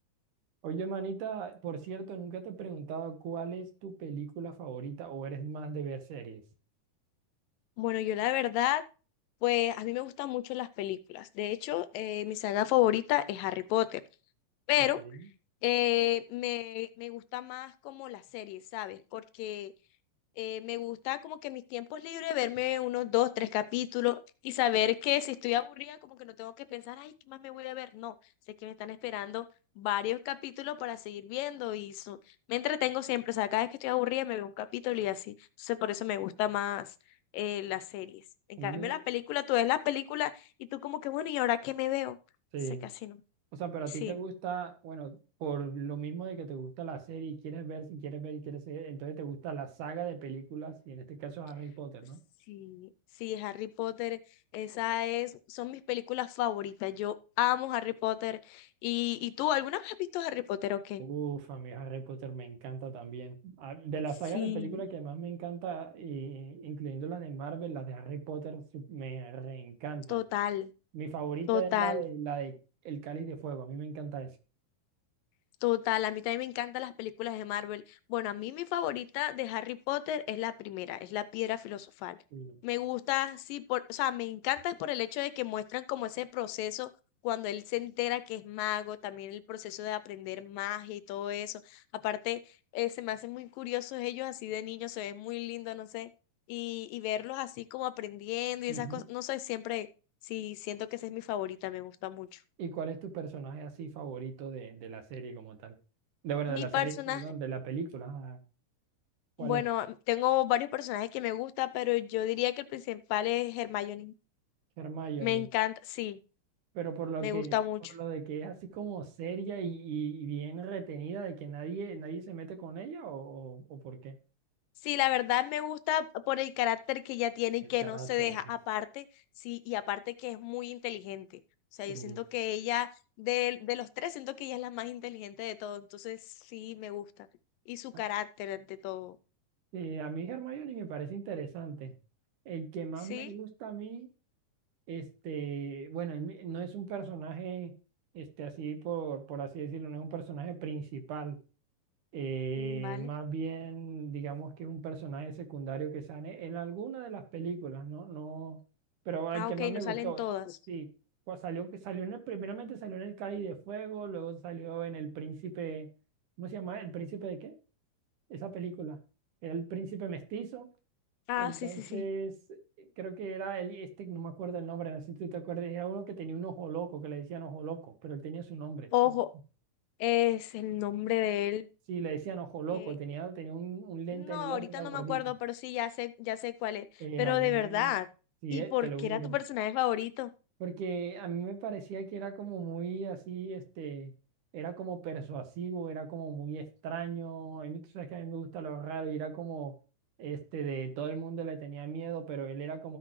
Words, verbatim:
Oye, manita, por cierto, nunca te he preguntado cuál es tu película favorita o eres más de ver series. Bueno, yo la verdad, pues a mí me gustan mucho las películas. De hecho, eh, mi saga favorita es Harry Potter, Ok. pero eh, me, me gusta más como las series, ¿sabes? Porque eh, me gusta como que en mis tiempos libres verme unos dos, tres capítulos y saber que si estoy aburrida, como que no tengo que pensar, ay, ¿qué más me voy a ver? No, sé que me están esperando varios capítulos para seguir viendo y su- me entretengo siempre. O sea, cada vez que estoy aburrida me veo un capítulo y así. Entonces, por eso me gusta más eh, las series. En cambio, la Mm, película, tú ves la película y tú como que, bueno, ¿y ahora qué me veo? Sé sí. casi no. O sea, pero a ti te Sí. gusta, bueno, por lo mismo de que te gusta la serie y quieres ver, si quieres ver y quieres seguir, entonces te gusta la saga de películas y en este caso Harry Potter, ¿no? Sí, sí, Harry Potter, esa es, son mis películas favoritas. Yo amo Harry Potter. ¿Y, y tú, alguna vez has visto Harry Potter o qué? Uf, a mí Harry Potter me encanta también. Ah, De la saga de películas Sí, que más me encanta, y, incluyendo las de Marvel, las de Harry Potter sí, me reencantan. total, Mi favorita es la total. de, la de El Cáliz de Fuego, a mí me encanta esa. Total, a mí también me encantan las películas de Marvel. Bueno, a mí mi favorita de Harry Potter es la primera, es la Piedra Filosofal. Sí. Me gusta, sí, por, o sea, me encanta es por el hecho de que muestran como ese proceso cuando él se entera que es mago, también el proceso de aprender magia y todo eso. Aparte, eh, se me hacen muy curiosos ellos así de niños, se ven muy lindos, no sé, y, y verlos así como aprendiendo y esas cosas, Ujú. no sé, siempre, sí, siento que esa es mi favorita, me gusta mucho. ¿Y cuál es tu personaje así favorito de, de la serie como tal? De bueno, de Mi la serie, personaje. perdón, de la película. Ajá. ¿Cuál es? Bueno, tengo varios personajes que me gustan, pero yo diría que el principal es Hermione. Me Hermione. encanta, sí, Pero por lo me gusta que, por mucho. lo de que es así como seria y, y bien retenida, de que nadie, nadie se mete con ella, o, o, o por qué? Sí, la verdad me gusta por el carácter que ella tiene y El que no se carácter. deja aparte, sí, y aparte que es muy inteligente. O sea, yo siento Sí. que ella, de, de los tres, siento que ella es la más inteligente de todo, entonces sí me gusta. Y su carácter ante todo. Sí, a mí Hermione me parece interesante. El que más me ¿Sí? gusta a mí, este, bueno, él mi- no es un personaje, este, así por, por así decirlo, no es un personaje principal. Mm, Eh, vale. Más bien, digamos que es un personaje secundario que sale en alguna de las películas, ¿no? No, pero el Ah, que ok, más me no salen gustó, todas. sí, pues salió, que salió en el, primeramente salió en el Cáliz de Fuego, luego salió en El Príncipe, ¿cómo se llama? ¿El Príncipe de qué? Esa película. Era el Príncipe Mestizo. Ah, sí, sí, sí. Entonces, creo que era él, este, no me acuerdo el nombre, no sé si tú te acuerdas, era uno que tenía un ojo loco, que le decían ojo loco, pero él tenía su nombre. Ojo, es el nombre de él. Sí, le decían ojo loco, eh, tenía, tenía un, un lente No, en el ojo y ahorita era no me gordito. acuerdo, pero sí, ya sé, ya sé cuál es. Eh, a Pero de mí, verdad, sí, ¿y eh, te por lo qué era tu juro. personaje favorito? Porque a mí me parecía que era como muy así, este, era como persuasivo, era como muy extraño. A mí, tú sabes que a mí me gusta lo raro y era como, este, de todo el mundo le tenía miedo, pero él era como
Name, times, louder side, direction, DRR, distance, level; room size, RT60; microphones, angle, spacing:
voice 1, 0.6-6.4 15.0-15.3 38.6-39.0 42.5-42.9 43.5-52.2 61.0-70.2 70.9-72.5 72.8-74.3 82.3-82.6 98.7-99.1 102.6-105.8 106.2-108.4 109.4-109.6 114.8-115.5 116.7-117.5 117.9-124.2 127.6-128.4 131.9-132.2 137.9-138.1 139.7-141.9 142.5-144.1 144.9-147.7 148.1-151.4 152.1-158.6 159.1-160.3 160.7-160.9 161.3-165.9 166.4-167.5 168.3-169.0 169.4-170.7 171.4-179.2 181.9-185.2 187.0-188.0 188.4-189.4 190.6-194.1 194.5-199.7 200.2-203.0, right 6 dB, 70° right, 8 dB, 2.6 m, -38 dB
voice 2, 7.8-8.8 9.4-14.0 14.7-15.0 15.6-19.7 20.4-24.2 24.4-28.1 28.6-29.5 29.8-32.2 32.5-36.9 37.3-38.2 38.5-42.2 43.0-43.2 44.0-44.2 52.5-52.9 53.2-54.2 54.5-61.0 64.3-64.8 70.1-70.7 71.5-72.0 75.6-77.8 78.1-82.2 82.6-86.9 87.2-92.4 92.7-96.1 96.5-99.9 100.3-102.4 106.5-107.2 109.4-114.1 115.2-116.2 117.2-117.8 124.8-129.1 129.4-131.3 131.8-132.9 133.2-136.2 136.5-137.1 137.7-139.2 143.1-143.3 152.6-153.1 159.3-160.5 171.3-172.0 178.9-179.3 180.0-181.7 182.7-182.9 184.1-186.9 187.2-188.1 188.5-190.3, left 14 dB, 85° left, 14 dB, 2.4 m, -32 dB
14.0 x 7.9 x 3.1 m, 0.35 s
omnidirectional pair, 3.9 m